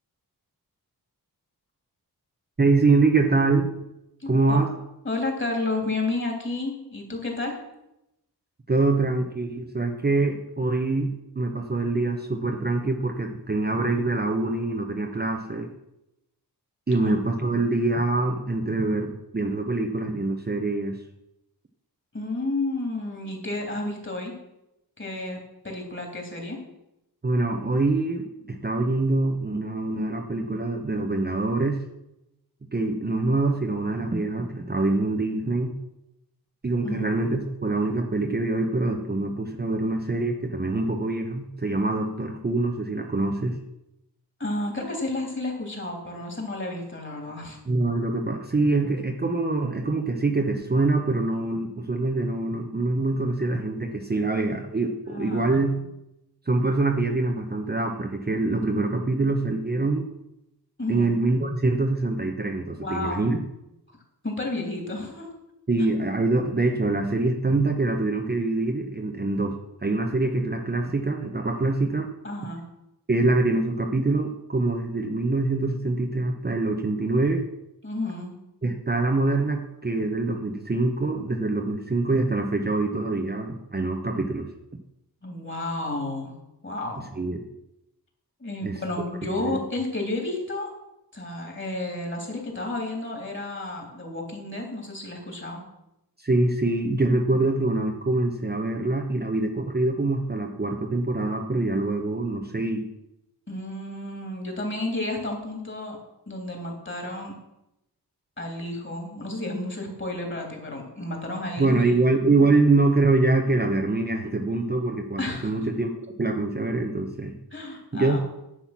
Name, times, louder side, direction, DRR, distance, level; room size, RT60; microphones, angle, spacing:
voice 1, 2.6-3.7 4.3-4.7 8.7-11.1 11.4-15.7 16.9-21.0 27.2-31.8 32.7-35.7 36.6-43.6 47.7-55.8 56.5-60.1 60.9-63.4 65.7-72.1 73.1-77.5 78.6-84.5 87.2-87.4 88.6-88.8 89.5-89.6 96.2-102.9 111.6-115.9 116.2-117.3 117.9-118.2, right 2 dB, 25° right, 3 dB, 1.0 m, -24 dB
voice 2, 4.2-4.6 5.0-7.5 17.0-17.1 22.1-24.3 25.0-26.6 28.5-28.7 36.8-37.0 44.4-47.6 55.1-55.8 60.8-61.1 62.8-63.5 64.2-65.3 72.2-72.7 77.8-78.3 85.2-86.3 86.6-87.1 88.4-90.7 91.1-95.6 103.5-106.0 106.3-107.3 108.4-112.0 115.2-115.5 117.5-118.2, left 2 dB, 30° left, 1 dB, 3.3 m, -31 dB
10.5 x 7.7 x 6.0 m, 0.87 s
wide cardioid pair, 100°, 40 cm